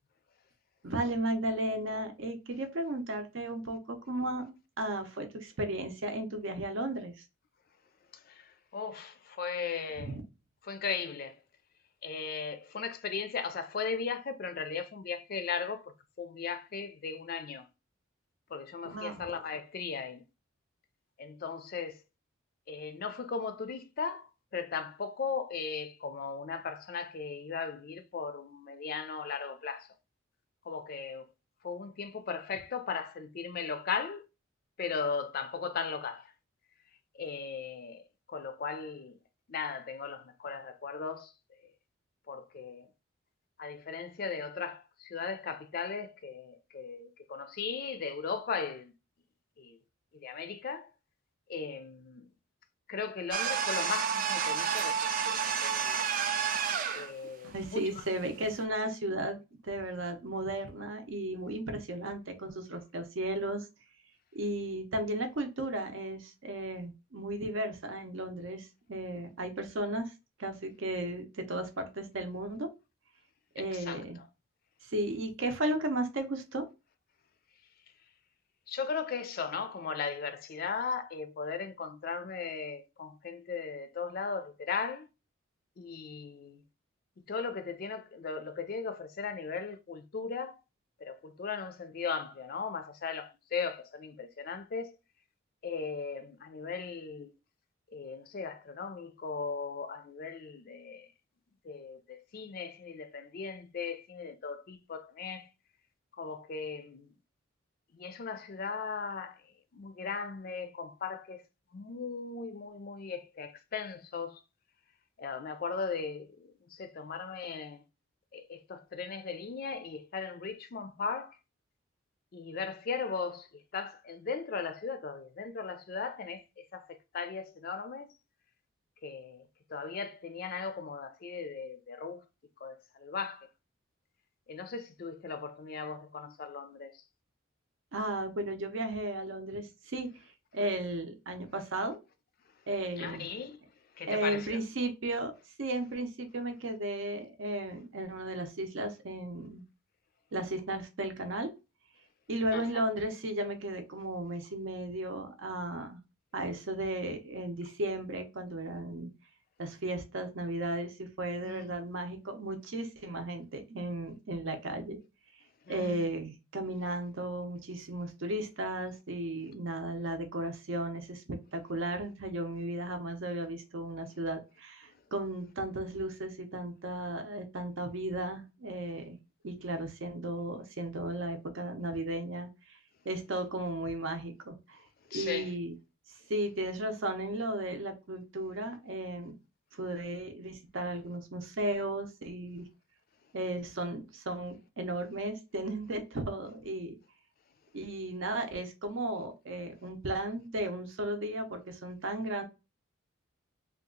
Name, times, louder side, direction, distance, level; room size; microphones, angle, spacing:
voice 1, 0.8-7.1 10.0-10.2 18.8-19.2 57.4-59.4 59.6-63.7 64.3-70.1 70.4-72.7 73.5-74.2 74.8-76.7 137.9-140.1 140.5-142.0 142.7-143.3 144.1-145.3 145.6-149.6 150.3-151.5 152.3-156.0 156.3-159.1 159.6-165.0 165.7-182.8 183.0-184.8 185.1-185.8 186.3-189.3 189.7-192.6 193.3-197.0 197.7-202.4, right 1 dB, 70° right, 0.7 m, -35 dB
voice 2, 8.7-10.1 10.7-11.3 12.0-15.8 16.2-17.6 18.5-20.2 21.2-22.0 22.7-24.3 24.5-29.9 30.7-31.2 31.6-34.2 34.8-36.2 37.2-38.0 38.3-39.2 39.5-41.3 42.3-42.9 43.6-48.9 49.6-49.8 50.2-50.9 51.5-52.2 52.9-56.1 56.9-57.8 73.9-74.0 78.7-85.1 85.8-86.6 87.3-90.5 91.0-94.9 95.6-97.3 97.9-101.1 101.7-105.5 106.2-107.1 107.9-109.4 109.7-111.4 111.7-114.4 115.2-116.5 116.8-117.8 118.3-121.3 122.3-123.5 123.7-126.4 126.7-126.9 127.1-128.1 129.0-129.4 129.7-132.2 132.6-133.5 134.5-136.9 143.0-143.6 144.0-144.6 152.5-152.6 161.4-161.7 165.7-166.0 185.1-185.5, left 5 dB, 45° left, 0.4 m, -37 dB
sound 1, 53.3-57.1, right 7 dB, 40° right, 0.3 m, -30 dB
2.8 x 2.3 x 3.6 m
head